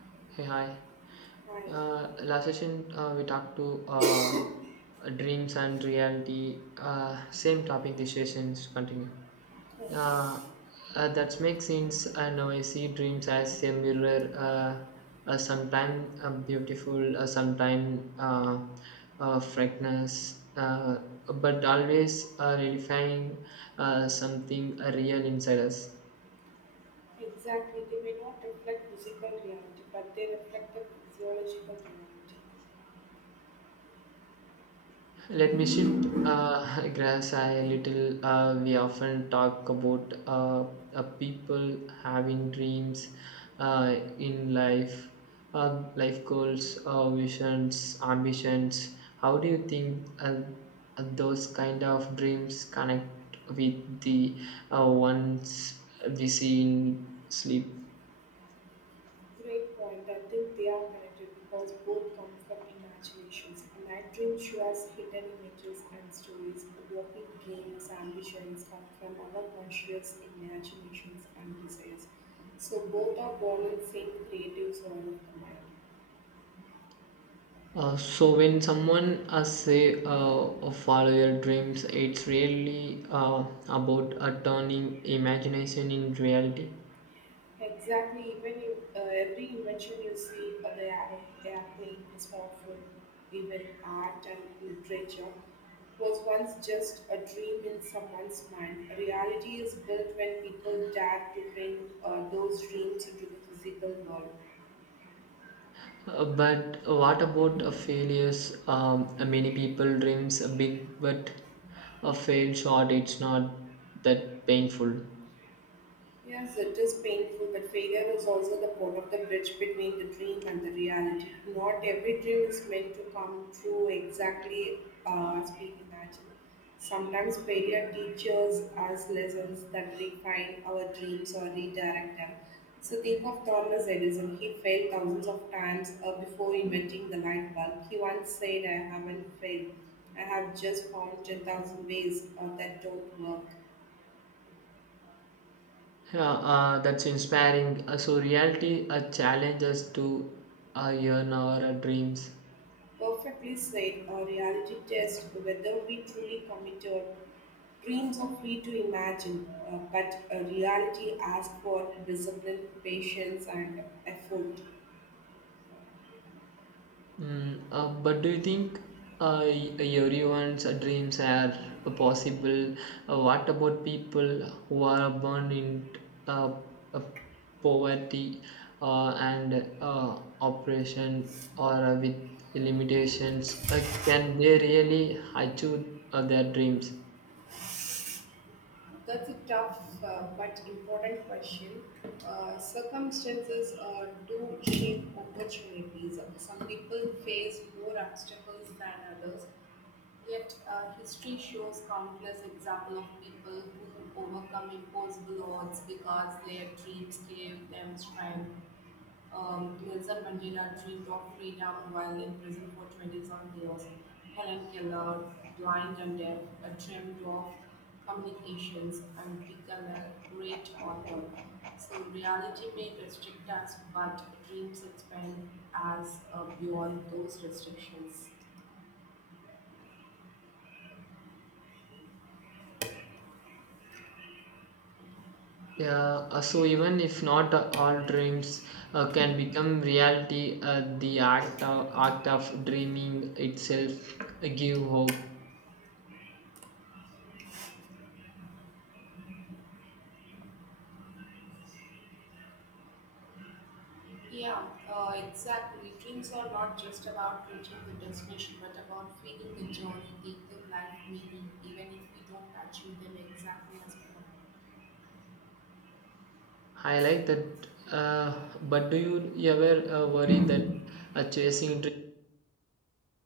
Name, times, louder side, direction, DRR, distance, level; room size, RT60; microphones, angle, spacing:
voice 1, 0.3-0.8 1.1-1.3 1.7-4.3 5.0-9.2 9.9-10.4 10.7-14.8 15.3-25.9 35.2-35.9 36.2-45.1 45.5-50.5 51.0-53.1 53.5-57.0 57.3-57.7 77.7-86.7 105.7-111.4 111.7-113.6 114.0-115.1 146.1-150.3 150.7-152.3 167.2-168.8 169.2-175.9 176.3-176.6 176.9-177.1 177.6-181.3 181.6-182.2 182.5-186.9 220.5-221.1 221.6-222.1 235.8-244.2 244.4-245.1 266.8-267.5 267.9-270.6 271.1-271.9, right 6 dB, 65° right, 9 dB, 0.3 m, -28 dB
voice 2, 4.0-4.5 27.4-28.3 29.2-29.5 29.9-30.4 31.2-31.5 35.4-36.3 59.4-60.8 61.5-62.0 63.8-64.7 65.6-65.7 66.4-66.5 66.9-67.0 67.5-68.1 69.1-69.4 69.7-70.0 72.7-75.1 87.6-90.5 90.8-91.1 91.4-91.9 92.3-92.8 93.3-94.3 94.6-95.3 96.0-96.8 97.4-97.8 98.1-100.3 100.6-101.2 101.6-103.0 103.8-104.2 107.6-107.7 116.3-121.1 121.5-122.9 123.1-123.4 123.6-124.7 125.1-125.4 126.9-132.3 133.0-136.1 136.4-139.6 140.2-142.1 142.4-143.4 153.0-153.1 153.4-154.6 154.9-155.1 155.4-157.0 157.9-160.0 160.3-161.8 162.1-162.2 162.4-163.7 164.3-164.4 183.6-184.1 187.6-188.1 189.1-189.2 189.5-189.6 190.0-191.6 192.2-192.6 192.9-194.9 195.4-195.5 195.7-196.1 196.5-196.6 196.9-197.5 197.8-198.0 198.8-199.3 200.3-200.4 200.7-200.9 201.2-202.3 202.7-203.0 203.5-203.6 204.2-204.6 204.9-205.7 206.1-207.9 208.2-208.5 209.3-212.6 213.6-213.8 214.4-215.2 215.6-216.4 216.9-217.4 218.1-219.4 219.7-220.1 220.3-220.5 220.8-221.2 221.9-222.9 223.5-223.6 223.9-224.1 224.5-224.7 225.1-225.3 225.7-226.0 226.3-227.3 241.4-241.5 254.3-254.6 254.9-255.6 256.1-256.7 257.2-257.3 258.0-258.1 258.9-259.0 259.6-260.0 260.7-260.8 261.1-261.2 270.3-270.6, right 2 dB, 35° right, 4 dB, 0.8 m, -34 dB
4.9 x 4.6 x 6.0 m, 0.77 s
head